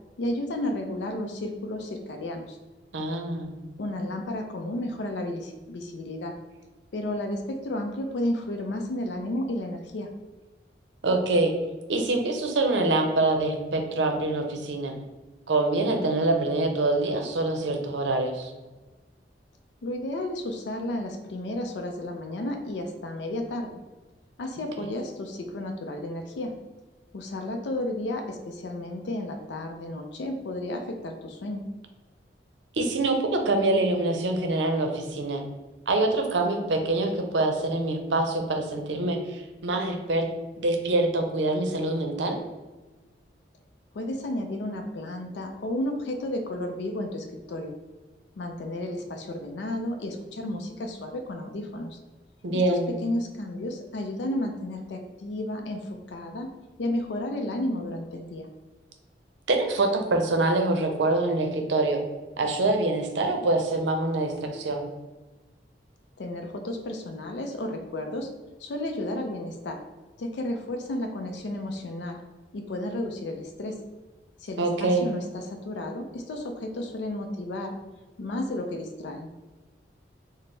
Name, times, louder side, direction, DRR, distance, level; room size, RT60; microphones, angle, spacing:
voice 1, 0.2-2.6 3.8-6.4 6.9-10.1 19.8-23.8 24.4-26.5 27.1-31.7 43.9-47.7 48.4-52.0 52.7-56.5 56.8-58.5 66.2-68.3 68.6-69.8 70.2-72.2 72.5-73.8 74.4-77.8 78.2-79.3, left 1 dB, 70° left, 4 dB, 0.4 m, -32 dB
voice 2, 2.9-3.6 11.0-11.5 11.9-14.9 15.5-18.5 32.7-35.4 35.9-40.3 40.6-42.4 52.4-52.9 59.5-62.0 62.4-64.9 74.6-75.1, right 2 dB, 80° right, 4 dB, 0.6 m, -25 dB
4.2 x 2.0 x 3.2 m, 1.2 s
head